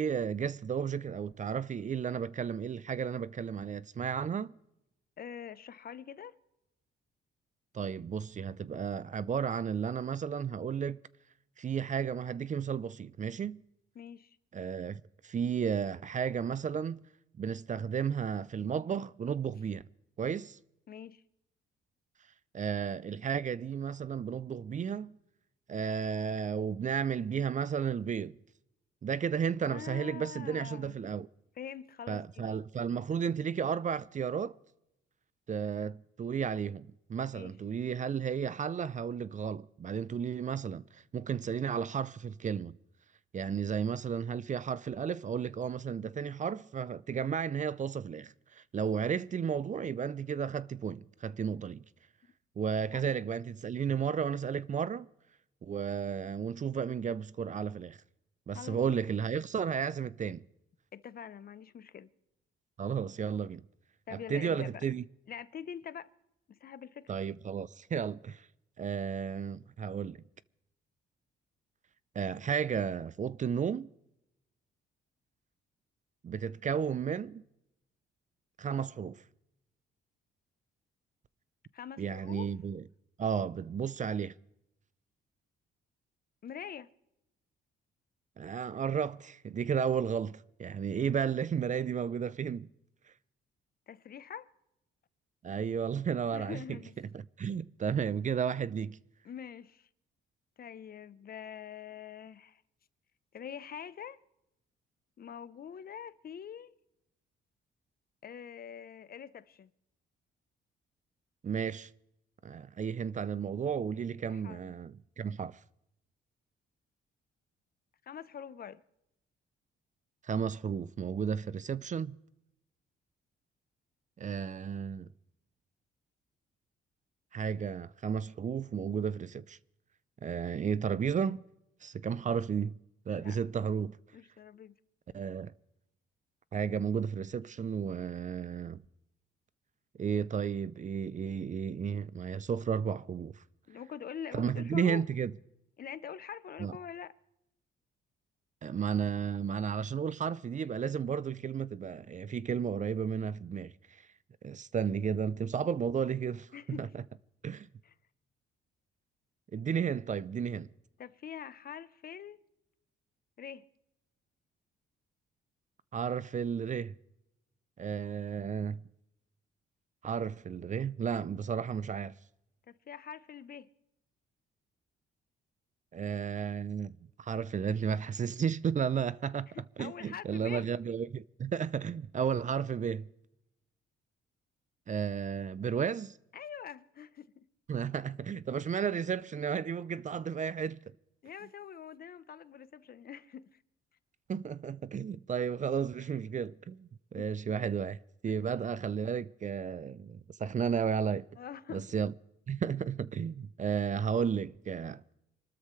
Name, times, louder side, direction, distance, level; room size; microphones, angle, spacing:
voice 1, 0.0-4.5 7.7-11.0 11.6-13.6 14.5-17.0 17.4-19.8 20.2-20.6 22.5-25.1 25.7-28.3 29.0-31.3 32.1-34.6 35.5-42.8 43.3-51.8 52.6-55.1 55.6-58.0 58.5-60.4 62.8-63.6 64.1-65.0 67.1-68.5 68.8-70.2 72.1-73.9 76.2-77.4 78.6-79.2 82.0-82.8 83.2-84.3 88.4-92.7 95.4-96.8 97.1-99.0 111.4-111.9 112.4-115.6 120.2-122.2 124.2-125.1 127.3-129.6 130.2-131.4 131.8-132.8 133.1-134.0 135.1-135.5 136.5-138.8 140.0-143.4 144.3-145.3 146.6-146.7 148.6-154.0 154.4-157.0 157.4-157.7 159.5-160.7 165.9-166.9 167.8-168.8 170.0-172.1 175.9-183.1 184.9-186.1 187.7-190.8 194.3-198.0 198.2-201.3 201.7-202.1 202.5-205.0, right 7 dB, 40° right, 0.5 m, -33 dB
voice 2, 5.2-6.4 14.0-14.4 20.9-21.2 29.6-31.0 31.6-32.5 37.3-37.5 52.9-53.0 58.5-59.1 60.9-62.1 64.1-64.8 65.3-66.1 66.5-67.1 81.7-82.5 86.4-86.9 93.9-94.5 96.3-96.9 99.2-99.9 100.6-102.6 103.3-104.2 105.2-106.7 108.2-109.7 114.3-114.7 118.1-118.8 133.1-133.4 134.1-134.7 143.7-145.0 145.8-147.1 156.5-156.9 157.8-157.9 161.0-162.4 163.4-163.7 172.7-173.7 179.5-180.7 186.3-187.4 191.2-193.6 197.2-197.3 198.3-198.5 201.4-201.9, left 8 dB, 50° left, 0.8 m, -45 dB
26.5 x 13.0 x 3.2 m
cardioid pair, 90°, 20 cm